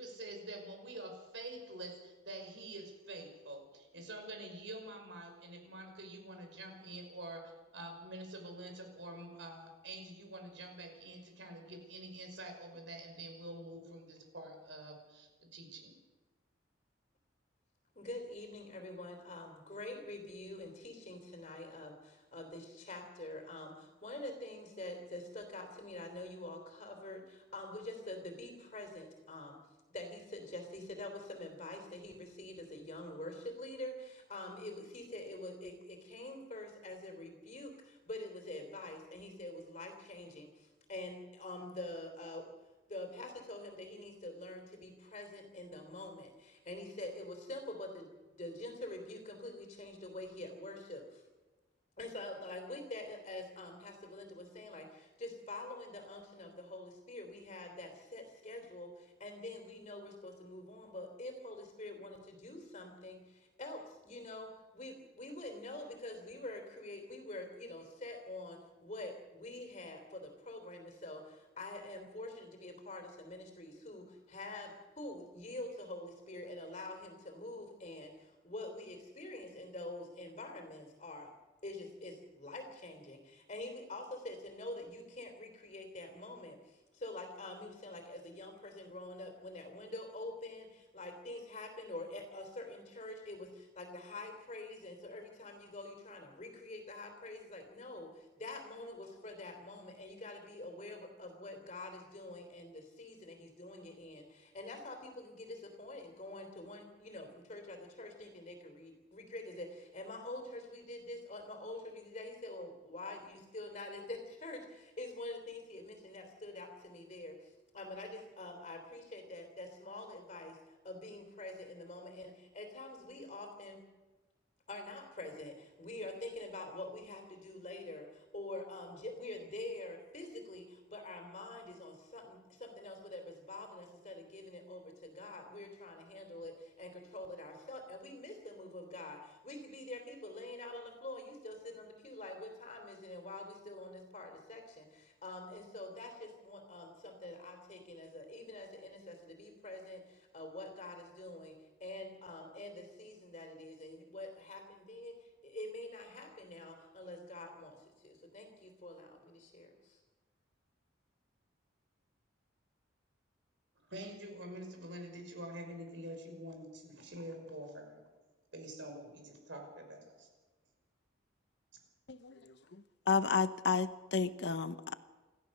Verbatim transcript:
says that when we are faithless, that he is faithful. And so I'm going to yield my mic. And if Monica, you want to jump in, or uh, Minister Valenta, or uh, Angel, you want to jump back in to kind of give any insight over that, and then we'll move from this part of the teaching. Good evening, everyone. Um, great review and teaching tonight of, of this chapter. Um, one of the things that, that stuck out to me, and I know you all covered, um, was just the, the be present um, that he suggested. He said that was some advice that he received as a young worship leader. Um, it was, he said it was it, it came first as a rebuke, but it was advice, and he said it was life-changing. And um, the uh, The pastor told him that he needs to learn to be present in the moment. And he said it was simple, but the, the gentle rebuke completely changed the way he had worshiped. And so, like, with that, as um, Pastor Valenta was saying, like, just following the unction of the Holy Spirit, we have that set schedule, and then we know we're supposed to move on. But if Holy Spirit wanted to do something else, you know, we we wouldn't know, because we were create we were you know set on what we had for the program. And so I am fortunate to be a part of some ministries who have who yield to Holy Spirit and allow him to move. And what we experience in those environments are It's just it's life-changing. And he also said to know that you can't recreate that moment. So like um, he was saying, like as a young person growing up, when that window opened, like things happened, or at a certain church, it was like the high praise. And so every time you go, you're trying to recreate the high praise. It's like, no, that moment was for that moment. And you got to be aware of, of what God is doing and the season that he's doing it in. And that's how people can get disappointed going to one, you know, from church after church, thinking they could re- recreate it. At my old church, we did this. Or my old church, we did that. He said, well, why are you still not at that church? Is one of the things he had mentioned that stood out to me there. Um, but I just, um, I appreciate that, that small advice of being present in the moment. And at times we often are not present. We are thinking about what we have to do later, or um, we are there physically, but our mind is on something, something else, whatever's bothering us. Instead of giving it over to God, we're trying to handle it and control it ourselves, and we miss the move of God. We could be there, people laying out on the floor, and you still sitting on the pew like, what time is it, and why are we still on this part of the section? Um, and so that's just one, um, something that I've taken as a, even as an intercessor, to be present of what God is doing, and um, and the season that it is, and what happened then, it may not happen now unless God wants it to. So thank you for allowing me to share. Thank you. Or Minister Valenta, did you all have anything else you wanted to share, or based on what we just talked about? Um, I I think um.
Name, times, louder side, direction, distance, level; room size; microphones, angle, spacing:
voice 1, 0.0-7.4 7.7-16.0 163.9-168.0 168.5-170.3, right 1 dB, 80° right, 5.7 m, -47 dB
voice 2, 18.0-29.6 29.9-42.5 42.9-51.2 52.0-81.3 81.6-123.8 124.7-160.0, left 2 dB, 35° left, 3.4 m, -46 dB
voice 3, 172.1-172.5 173.1-174.9, left 5 dB, 65° left, 0.9 m, -32 dB
28.5 x 14.5 x 6.6 m
head